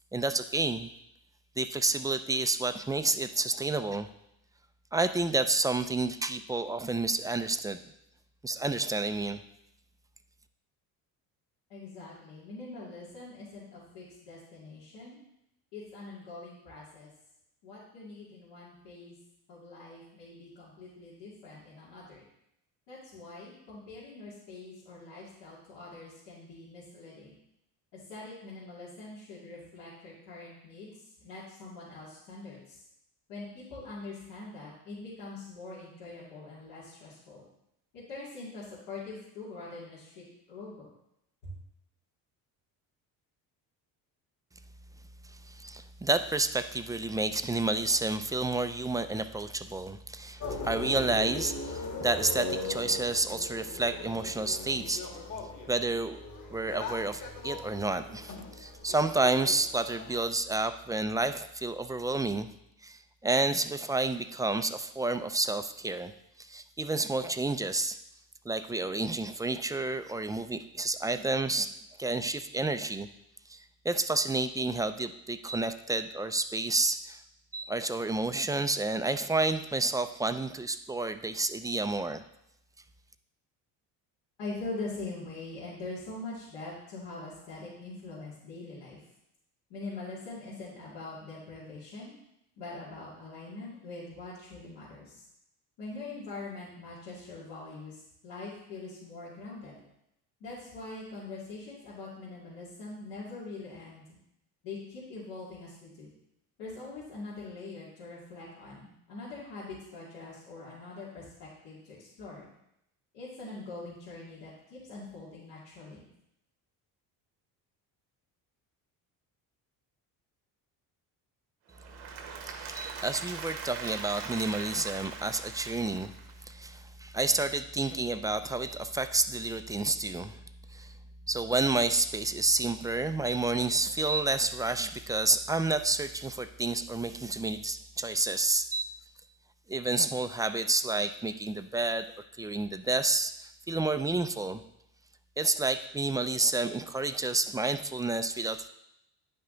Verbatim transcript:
And that's okay. The flexibility is what makes it sustainable. I think that's something people often misunderstood. Misunderstand, I mean. Exactly. Minimalism isn't a fixed destination, it's an ongoing process. What you need in one phase of life may be completely different in another. That's why comparing your space or lifestyle to others can be misleading. Aesthetic minimalism should reflect your current needs, not someone else's standards. When people understand that, it becomes more enjoyable and less stressful. It turns into a supportive tool rather than a strict rulebook. That perspective really makes minimalism feel more human and approachable. I realize that aesthetic choices also reflect emotional states, whether we're aware of it or not. Sometimes clutter builds up when life feels overwhelming, and simplifying becomes a form of self care. Even small changes, like rearranging furniture or removing excess items, can shift energy. It's fascinating how deeply connected our space are to our emotions, and I find myself wanting to explore this idea more. I feel the same way, and there's so much depth to how aesthetic influence daily life. Minimalism isn't about deprivation, but about alignment with what truly matters. When your environment matches your values, life feels more grounded. That's why conversations about minimalism never really end. They keep evolving as we do. There's always another layer to reflect on, another habit to adjust, or another perspective to explore. It's an ongoing journey that keeps unfolding naturally. As we were talking about minimalism as a journey, I started thinking about how it affects daily routines too. So when my space is simpler, my mornings feel less rushed because I'm not searching for things or making too many choices. Even small habits like making the bed or clearing the desk feel more meaningful. It's like minimalism encourages mindfulness without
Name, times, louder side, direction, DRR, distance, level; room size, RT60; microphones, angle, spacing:
voice 1, 0.1-0.9 1.6-4.1 4.9-7.8 8.4-9.4 45.5-55.1 55.7-56.2 56.5-62.5 62.8-66.1 66.4-68.0 68.5-71.7 72.0-73.1 73.5-73.6 73.8-77.2 77.5-82.2 122.4-126.1 126.4-130.4 130.7-130.9 131.3-138.9 139.7-142.1 142.4-144.6 145.4-148.7, right 2 dB, 10° right, 9 dB, 0.3 m, -30 dB
voice 2, 11.7-15.2 15.7-17.1 17.6-19.1 19.5-22.2 22.9-27.4 27.9-32.8 33.3-37.4 37.9-40.9 41.4-41.6 84.4-89.0 89.7-92.1 92.6-95.2 95.8-99.8 100.4-104.0 104.6-106.1 106.6-112.5 113.1-116.0, left 3 dB, 80° left, -9 dB, 2.5 m, -43 dB
sound 1, 50.4-60.2, left 3 dB, 45° left, 1.9 m, -39 dB
Applause / Crowd, 121.7-126.7, right 6 dB, 85° right, 1.4 m, -41 dB
9.7 x 5.6 x 3.9 m, 0.81 s
supercardioid pair, 85°, 43 cm